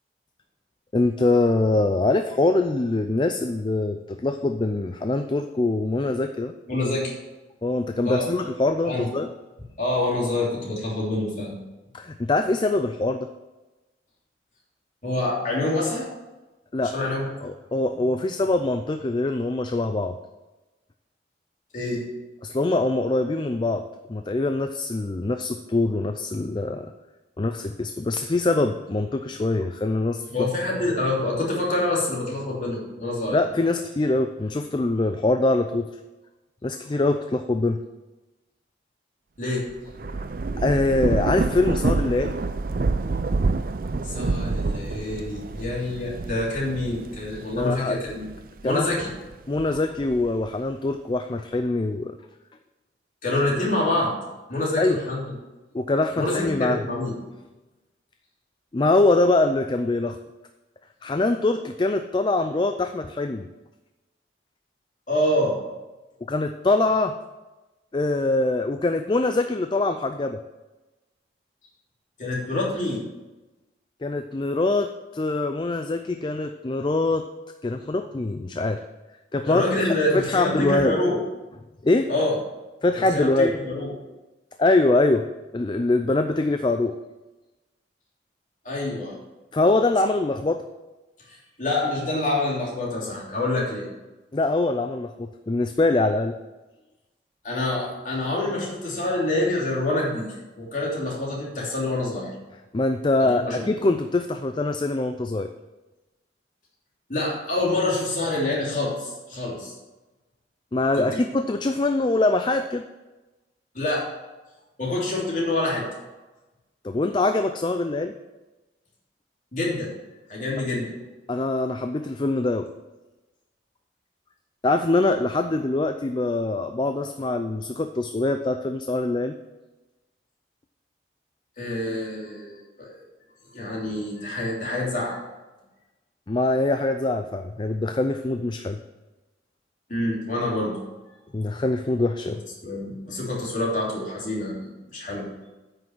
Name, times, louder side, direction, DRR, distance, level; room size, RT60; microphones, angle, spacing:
voice 1, 0.9-6.5 7.6-9.3 11.9-13.3 16.7-16.9 17.4-20.2 22.4-23.8 24.1-26.9 27.4-30.5 33.3-35.9 36.6-37.8 40.6-42.3 47.6-48.0 48.6-48.9 49.5-52.1 54.8-55.0 55.7-56.8 58.7-60.2 61.0-63.5 66.3-67.1 67.9-70.4 74.0-77.2 77.6-78.8 79.3-80.9 81.8-82.1 82.8-83.5 84.6-85.2 85.5-87.0 89.5-90.6 94.3-96.3 102.7-105.5 110.7-112.8 116.8-118.1 121.3-122.7 124.6-129.3 136.3-138.8 141.3-142.4, left 2 dB, 25° left, 8 dB, 0.4 m, -23 dB
voice 2, 6.7-7.1 8.0-8.3 8.8-9.1 9.8-11.6 15.0-16.1 16.9-17.3 21.7-22.0 30.3-33.4 39.4-39.6 44.0-48.3 48.6-49.1 49.6-49.8 53.2-54.2 54.5-55.2 56.2-57.2 65.1-65.6 72.2-73.0 79.5-81.2 82.1-82.3 83.0-83.9 88.6-89.1 91.3-93.9 97.4-102.3 103.2-103.7 107.1-109.7 110.9-111.0 113.7-114.1 114.8-115.9 119.5-119.9 120.3-120.9 131.6-133.0 133.5-135.2 139.9-140.8 142.6-145.5, left 2 dB, 45° left, -3 dB, 3.2 m, -26 dB
Thunder / Rain, 39.7-48.6 49.1-50.5, right 3 dB, 50° right, 0.5 m, -27 dB
9.2 x 6.3 x 7.2 m, 1.1 s
head